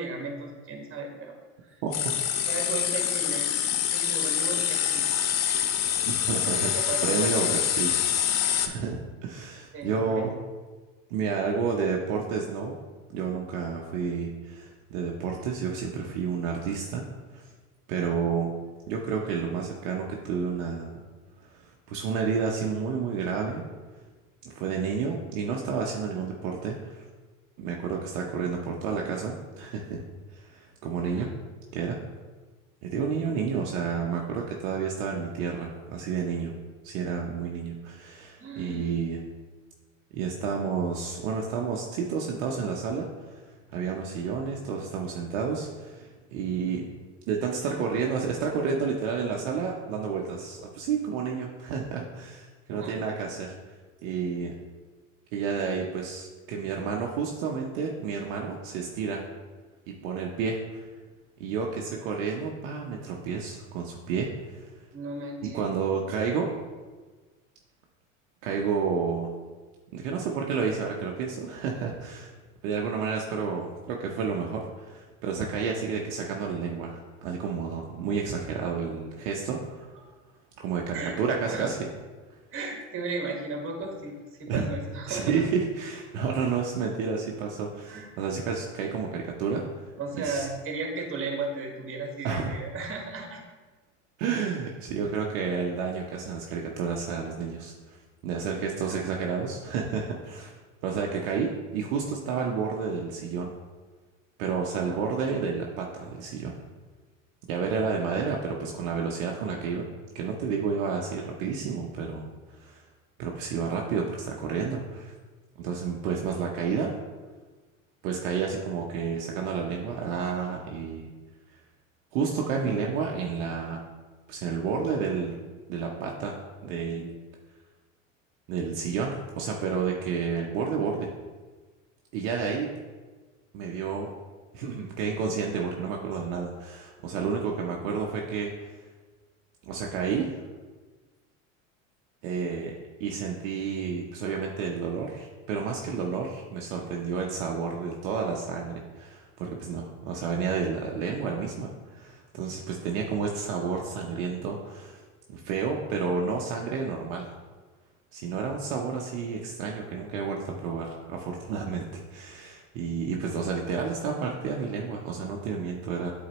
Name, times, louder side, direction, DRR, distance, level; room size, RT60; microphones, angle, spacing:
voice 1, 0.0-1.4 1.7-1.8 2.5-3.6 3.9-5.1 6.5-7.5 9.7-10.3 31.0-31.3 38.4-38.9 52.7-53.0 64.9-65.7 80.9-81.7 82.5-84.1 84.4-85.3 87.9-88.1 90.0-93.4 98.8-99.0 104.8-105.0 152.9-153.1, right 3 dB, 35° right, 2 dB, 1.6 m, -35 dB
voice 2, 1.8-2.2 6.0-6.8 7.0-7.9 8.6-10.3 11.1-12.8 13.1-17.0 17.3-17.4 17.9-18.5 18.9-21.0 21.4-23.6 24.5-27.0 27.6-30.0 30.3-31.3 31.7-32.0 32.8-36.5 36.8-39.2 40.1-43.4 43.7-46.9 47.3-53.5 54.0-54.5 55.3-59.2 60.0-60.9 61.4-64.7 65.4-66.5 68.4-69.3 69.9-72.3 72.6-79.9 80.6-81.8 82.3-82.4 84.5-84.7 85.1-89.9 90.2-90.5 92.2-92.6 94.2-98.0 98.2-100.5 100.8-103.5 104.4-106.5 107.5-109.8 110.1-112.3 112.6-112.9 113.2-115.1 115.6-116.9 118.0-121.1 122.1-123.8 124.3-125.3 125.7-126.3 126.6-127.1 128.5-131.1 132.1-132.7 133.5-134.1 134.5-138.8 139.6-140.4 142.2-142.7 143.0-155.0 155.3-157.3 158.1-166.1, right 5 dB, 65° right, 0 dB, 0.8 m, -30 dB
sound 1, 1.9-8.7, left 9 dB, 45° left, 0.7 m, -26 dB
8.7 x 4.0 x 3.0 m, 1.3 s
hypercardioid pair, 90°, 39 cm